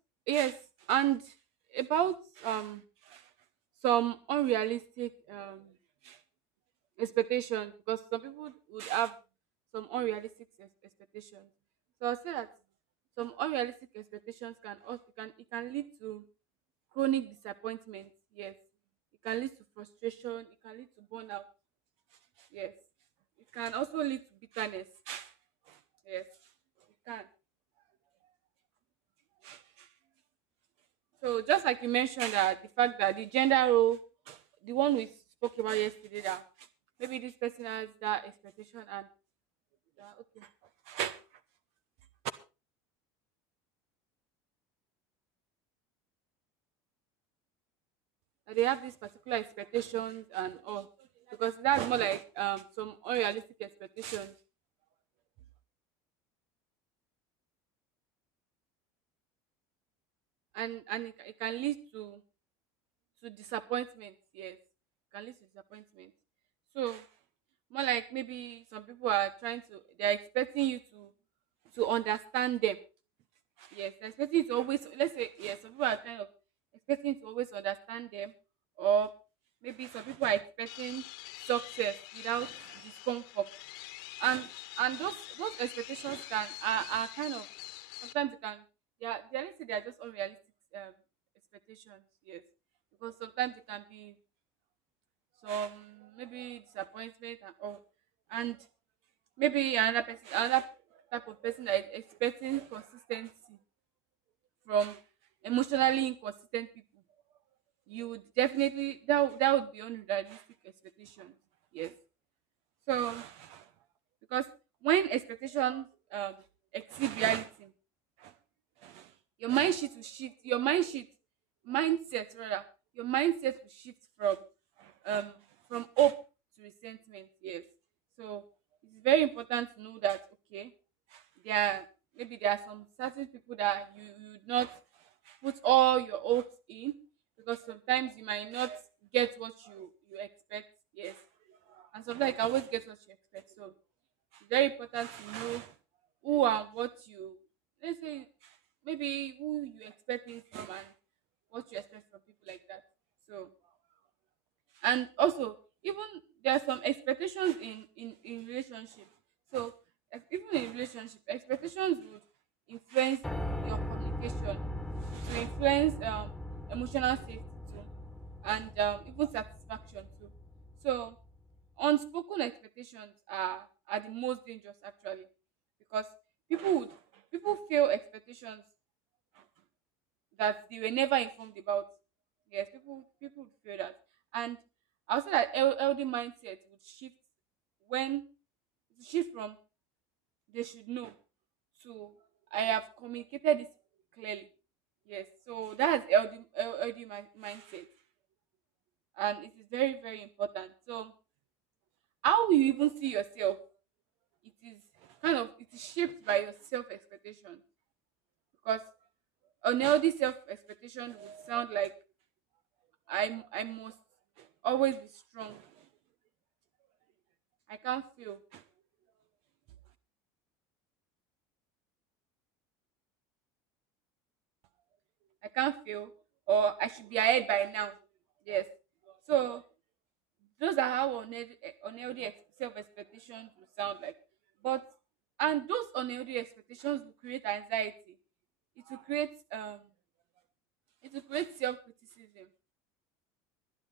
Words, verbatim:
Yes, and about um some unrealistic um expectations, because some people would have some unrealistic ex- expectations. So I'll say that some unrealistic expectations can also it can it can lead to chronic disappointment. Yes, it can lead to frustration. It can lead to burnout. Yes, it can also lead to bitterness. Yes, it can. So just like you mentioned that the fact that the gender role, the one we spoke about yesterday, that maybe this person has that expectation and that okay. That they have these particular expectations and all, because that's more like um some unrealistic expectations. And and it, ca- it can lead to to disappointment. Yes, it can lead to disappointment. So more like maybe some people are trying to they're expecting you to to understand them. Yes, they're expecting you to always, let's say, yes, some people are kind of expecting you to always understand them, or maybe some people are expecting success without discomfort. And and those those expectations can are, are kind of, sometimes it can, they are they are, let's say, they are just unrealistic um expectations. Yes, because sometimes it can be some maybe disappointment and all. And maybe another person, another type of person that is expecting consistency from emotionally inconsistent people. You would definitely, that would- that would be unrealistic expectations. Yes. So because when expectations um exceed reality, your mind shift will shift your mind shift mindset rather your mindset will shift from um from hope to resentment. Yes. So it's very important to know that, okay, there are, maybe there are some certain people that you you would not put all your hopes in, because sometimes you might not get what you you expect. Yes, and sometimes you can always get what you expect. So it's very important to know who and what you, let's say, maybe who you expect things from and what you expect from people like that. So, and also, even there are some expectations in in in relationships. So ex- even in relationship, expectations would influence your communication, to influence um emotional safety too, and um, even satisfaction too. So unspoken expectations are are the most dangerous, actually, because people would people feel expectations that they were never informed about. Yes, people people would feel that. And I would say that L- LD mindset would shift when it would shift from they should know to I have communicated this clearly. Yes, so that's L D L- LD mi- mindset, and it is very very important. So how you even see yourself, it is kind of, it is shaped by your self expectation, because unhealthy self expectation would sound like I I must always be strong. I can't feel. I can't feel, or I should be ahead by now. Yes. So those are how unhealthy, unhealthy ex- self expectations will sound like. But and those unhealthy expectations will create anxiety. It will create um it will create self criticism.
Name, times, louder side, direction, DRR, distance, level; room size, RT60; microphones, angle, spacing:
voice 1, 0.3-0.6 0.9-1.3 1.7-3.2 3.8-5.7 6.0-6.2 7.0-9.1 9.7-10.3 10.6-10.7 11.1-11.4 12.0-12.5 13.2-16.2 17.0-18.1 18.4-18.5 19.2-19.5 19.8-20.8 21.1-21.4 22.5-22.7 23.5-24.2 24.5-25.3 25.7-25.8 26.1-26.2 27.1-27.3 29.4-29.9 31.2-34.0 34.3-34.4 34.6-35.1 35.4-36.4 37.0-38.3 38.7-39.1 40.0-40.5 40.9-41.2 48.5-50.9 51.3-53.7 54.0-54.3 60.5-62.2 63.2-64.6 65.1-65.3 65.7-66.1 66.8-67.1 67.7-71.1 71.7-72.8 73.6-76.3 76.9-78.3 78.8-79.1 79.6-81.0 81.5-83.5 84.2-87.5 88.1-88.6 89.0-90.3 90.7-90.9 91.7-92.0 92.3-92.4 93.0-94.1 95.4-97.8 98.3-98.6 99.4-100.7 101.1-103.3 104.7-105.0 105.4-106.7 107.9-110.4 111.0-111.3 111.7-111.9 112.9-113.6 114.3-114.5 114.8-115.8 116.1-116.3 116.7-117.7 118.2-118.3 118.8-119.1 119.4-121.0 121.7-122.6 123.0-123.9 124.2-124.4 124.8-125.4 125.7-126.1 126.6-127.6 128.2-128.4 128.9-130.2 130.5-130.7 131.1-131.8 132.2-134.8 135.3-136.9 137.5-138.8 139.1-140.6 141.0-141.2 141.7-143.0 143.6-143.7 144.3-145.7 146.2-147.4 147.8-148.2 148.9-150.9 151.5-152.0 152.5-152.8 153.3-153.5 154.8-155.5 155.8-159.0 159.5-159.7 160.1-162.2 162.7-164.6 165.0-166.3 166.7-167.4 167.7-167.9 168.4-169.4 169.7-170.1 170.8-171.1 171.8-175.2 175.9-176.0 176.5-177.0 177.3-178.0 178.3-178.6 180.4-181.8 182.5-183.9 184.3-184.6 185.1-186.6 186.8-187.1 187.9-188.2 189.0-189.6 190.5-191.1 191.8-192.1 192.5-193.7 194.2-194.5 195.1-197.9 199.2-201.1 202.2-203.6 204.6-204.8 205.2-207.0 207.2-207.6 208.6-208.8 209.6-210.6 210.8-211.9 213.1-213.9 214.6-215.1 215.3-215.7 217.7-218.6 225.5-226.1 226.5-227.9 228.5-228.7 229.3-229.6 230.6-232.3 232.6-232.8 233.1-233.5 233.8-234.1 234.6-234.8 235.4-237.9 238.9-239.8 241.1-241.8 242.4-242.5, right 11 dB, 65° right, 13 dB, 0.9 m, -32 dB
sound 1, 80.7-88.1, left 17 dB, 80° left, 1.7 m, -46 dB
Piano, 163.2-171.2, left 1 dB, ahead, 1.6 m, -39 dB
20.0 x 10.0 x 4.1 m, 0.32 s
supercardioid pair, 105°, 11 cm